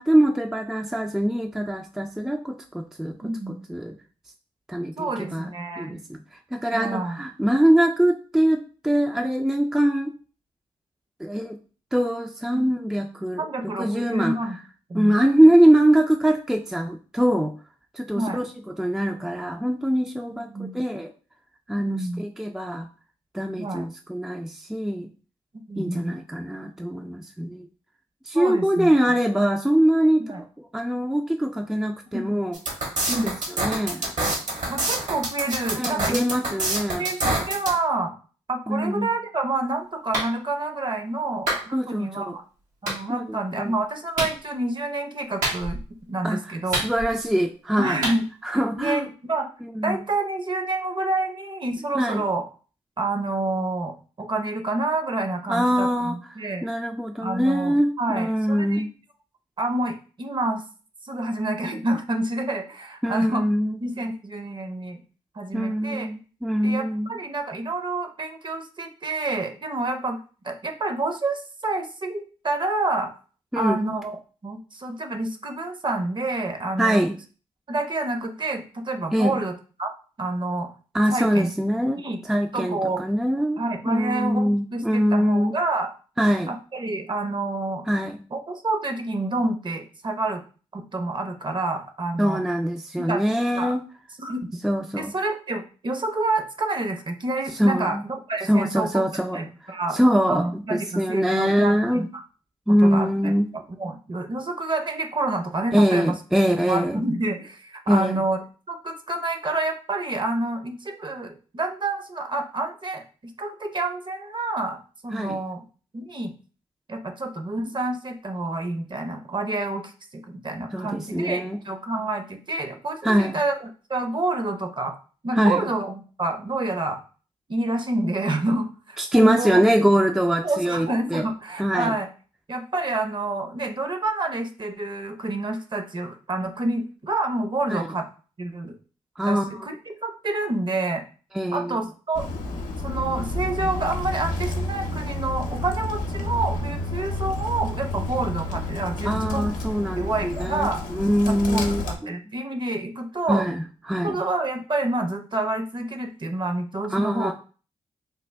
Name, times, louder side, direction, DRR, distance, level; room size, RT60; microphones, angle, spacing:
voice 1, 0.0-3.2 3.5-4.0 4.7-5.5 5.8-6.2 6.5-10.2 11.2-11.6 11.9-13.4 13.8-14.4 14.9-17.6 17.9-21.1 21.7-22.9 23.3-25.1 25.8-27.7 28.3-32.6 33.1-34.1 35.8-37.0 38.7-39.1 41.7-42.4 43.1-43.7 46.2-46.4 46.8-48.0 48.4-49.0 49.6-50.0 51.9-52.3 55.5-56.2 56.6-58.9 63.0-63.7 65.5-67.1 73.5-73.9 76.8-77.2 79.1-79.4 80.9-82.0 82.3-85.6 86.2-86.5 87.9-88.2 92.2-93.8 94.6-95.1 97.6-98.0 98.4-102.1 102.7-103.5 105.7-107.0 107.9-108.2 115.1-115.4 120.7-121.6 123.0-123.4 125.3-125.7 129.0-131.3 131.6-132.0 137.7-137.9 139.2-139.6 141.3-141.8 149.0-152.1 153.3-154.2 156.9-157.3, equal, 5° right, 4 dB, 0.4 m, -23 dB
voice 2, 3.2-3.7 5.0-6.0 6.7-7.2 13.4-14.6 14.9-15.1 18.1-18.4 20.3-20.8 21.8-22.2 23.6-23.9 25.5-26.2 28.3-28.9 30.2-30.4 32.1-32.3 33.1-33.4 34.7-36.2 37.0-38.1 38.5-42.4 42.8-45.8 46.1-46.8 47.8-48.2 48.8-49.5 49.8-52.4 53.0-56.7 57.2-58.8 59.6-60.6 61.0-63.4 63.8-65.0 65.4-66.1 66.6-73.1 73.6-77.0 77.7-79.5 79.8-79.9 80.2-80.7 81.1-81.5 82.0-82.2 82.5-83.0 83.6-85.9 86.5-87.9 88.3-90.4 90.7-92.4 93.0-93.2 93.6-93.7 94.2-94.4 95.0-99.0 99.3-100.0 100.3-102.1 102.8-103.1 103.8-106.1 106.7-108.4 108.7-113.0 113.4-114.8 115.0-115.6 115.9-116.3 116.9-123.5 123.9-124.9 125.2-127.0 127.5-129.6 130.4-132.1 132.5-138.0 138.4-138.8 139.3-141.0 141.5-142.3 142.8-149.5 150.0-150.8 151.3-153.4 154.0-157.3, right 2 dB, 35° right, 6 dB, 0.7 m, -28 dB
sound 1, 32.5-37.7, right 2 dB, 65° right, 1.3 m, -26 dB
Clapping, 40.1-40.3 41.5-41.7 42.9-43.0 44.2-44.4 45.4-45.9 46.7-47.3 48.0-48.2, right 1 dB, 85° right, 1.1 m, -26 dB
Bird, 142.1-152.0, left 2 dB, 75° left, 0.6 m, -30 dB
3.3 x 2.2 x 3.3 m, 0.38 s
supercardioid pair, 45°, 13 cm